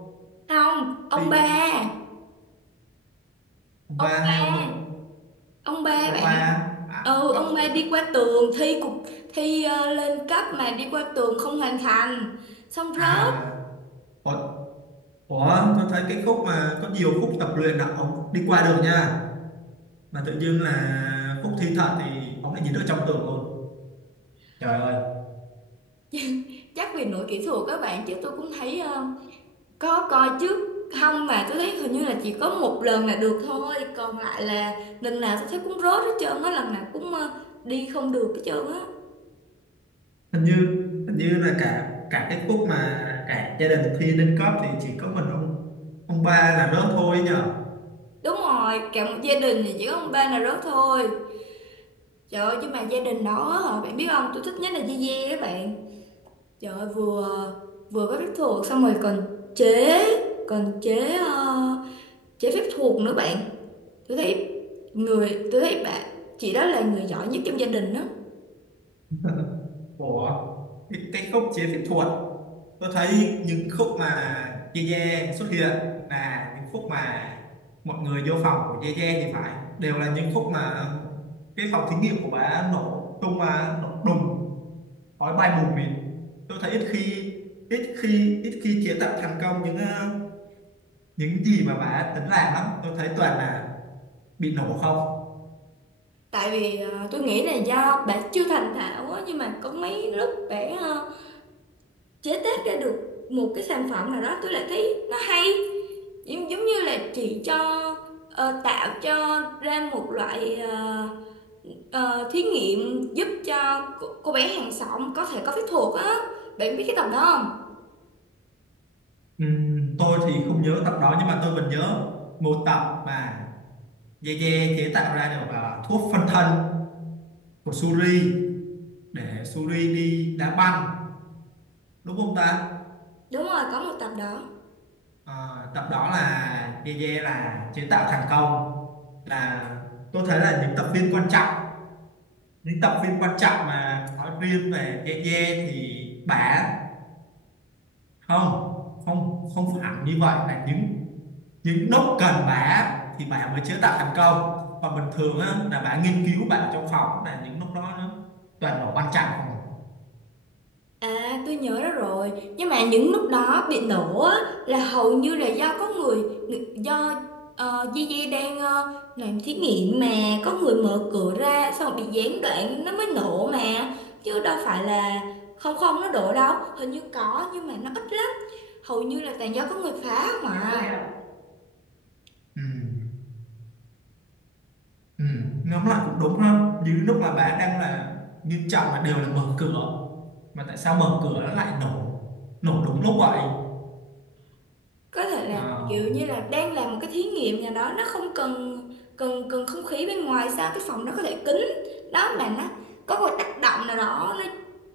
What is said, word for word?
Không, ông ba. Thì Ông ba ba. hay ông Ông ba ông ba bạn. à, Ừ, ông ba đi qua tường thi cục thi ờ, lên cấp mà đi qua tường không hoàn thành, xong rớt. à ủa, ủa tôi thấy cái khúc mà có nhiều khúc tập luyện là ông đi qua được nha, mà tự dưng là khúc thi thật thì ông lại nhìn ở trong tường luôn, trời ơi. Chắc vì lỗi kỹ thuật các bạn, chứ tôi cũng thấy ờ, có coi chứ. Không, mà tôi thấy hình như là chỉ có một lần là được thôi, còn lại là lần nào tôi thấy cũng rớt hết trơn á, lần nào cũng ờ, đi không được hết trơn á. Hình như hình như là cả cả cái khúc mà cả gia đình thi lên cấp thì chỉ có mình ông ông ba là rớt thôi nhờ. Đúng rồi, cả một gia đình thì chỉ có ông ba là rớt thôi. Trời ơi, nhưng mà gia đình đó hả, bạn biết không, tôi thích nhất là Ye Ye các bạn. Trời ơi, vừa vừa có phép thuật xong rồi còn chế còn chế ờ, chế phép thuật nữa bạn. Tôi thấy người tôi thấy bạn chị đó là người giỏi nhất trong gia đình đó. Ủa, cái, cái khúc chế phép thuật tôi thấy những khúc mà Ye Ye xuất hiện là những khúc mà mọi người vô phòng của Ye Ye thì phải đều là những khúc mà cái phòng thí nghiệm của bà nổ tung mà nổ đùng, khói bay mù mịt. Tôi thấy ít khi ít khi ít khi chế tạo thành công những ờ, những gì mà bà tính làm lắm, tôi thấy toàn là bị nổ không. Tại vì ờ, tôi nghĩ là do bạn chưa thành thạo á, nhưng mà có mấy lúc bạn ờ, chế tác ra được một cái sản phẩm nào đó tôi lại thấy nó hay, giống giống như là chỉ cho ờ, tạo cho ra một loại ờ, ờ, thí nghiệm giúp cho cô, cô bé hàng xóm có thể có phép thuật á. Bạn biết cái tập đó không? Ừm, tôi thì không nhớ tập đó nhưng mà tôi vẫn nhớ một tập mà Ye Ye chế tạo ra được ờ, thuốc phân thân của Suri để Suri đi đá banh, đúng không ta? Đúng rồi, có một tập đó. Ờ, tập đó là Ye Ye là chế tạo thành công, là tôi thấy là những tập phim quan trọng những tập phim quan trọng mà nói riêng về Ye Ye thì bà không không không hẳn như vậy, là những những lúc cần bà thì bà mới chế tạo thành công, còn bình thường á, là bà nghiên cứu bà trong phòng là những lúc đó nó toàn là quan trọng. À, tôi nhớ đó rồi. Nhưng mà những lúc đó bị nổ á, là hầu như là do có người, người do uh, Di Di đang ờ, làm thí nghiệm mà có người mở cửa ra xong rồi bị gián đoạn nó mới nổ mà. Chứ đâu phải là không không nó đổ đâu. Hình như có nhưng mà nó ít lắm. Hầu như là toàn do có người phá mà. Ừ. Ừ. Ngẫm lại cũng đúng ha, những lúc mà bà đang là nghiêm trọng là đều là mở cửa, mà tại sao mở cửa nó lại nổ nổ đúng lúc vậy? Có thể là kiểu À, như là đang làm một cái thí nghiệm nào đó, nó không cần cần cần không khí bên ngoài, sao cái phòng nó có thể kín đó mà nó có một tác động nào đó nó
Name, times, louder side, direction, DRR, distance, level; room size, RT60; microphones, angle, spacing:
voice 1, 0.5-2.0 4.0-4.7 5.6-6.4 7.0-13.3 26.1-29.1 29.8-37.4 37.6-38.9 48.2-51.2 51.5-51.6 52.3-55.8 56.6-57.5 57.9-59.3 59.6-62.1 62.4-63.5 64.1-64.5 64.9-66.0 66.4-68.1 96.3-101.4 102.2-103.0 103.3-105.7 106.3-108.0 108.3-111.2 111.6-116.3 116.6-117.6 133.3-134.4 161.0-167.2 167.6-175.3 175.6-180.9 195.1-198.8 199.2-201.8 202.1-202.7 203.1-204.5, right 2 dB, 30° right, 6 dB, 1.1 m, -24 dB
voice 2, 3.9-4.7 6.0-7.1 7.3-7.7 13.0-13.5 14.2-14.5 15.3-19.2 20.1-23.5 24.6-25.1 40.3-40.8 41.1-45.5 46.1-47.6 69.1-69.5 70.0-70.4 70.9-72.2 72.8-77.4 77.8-81.2 81.6-84.4 85.2-86.0 86.5-87.3 87.7-90.2 91.2-93.7 94.4-95.1 119.4-122.1 122.4-123.5 124.2-126.8 127.7-128.3 129.1-130.9 132.0-132.7 135.3-138.7 139.3-139.9 140.1-141.6 142.6-146.7 148.3-148.6 149.1-150.9 151.6-154.6 154.8-158.2 158.6-159.6 180.5-181.1 182.6-183.1 185.2-190.0 190.5-192.2 192.6-193.6 195.5-196.1, right 2 dB, 60° right, 2 dB, 2.0 m, -23 dB
14.5 x 9.2 x 3.9 m, 1.4 s
head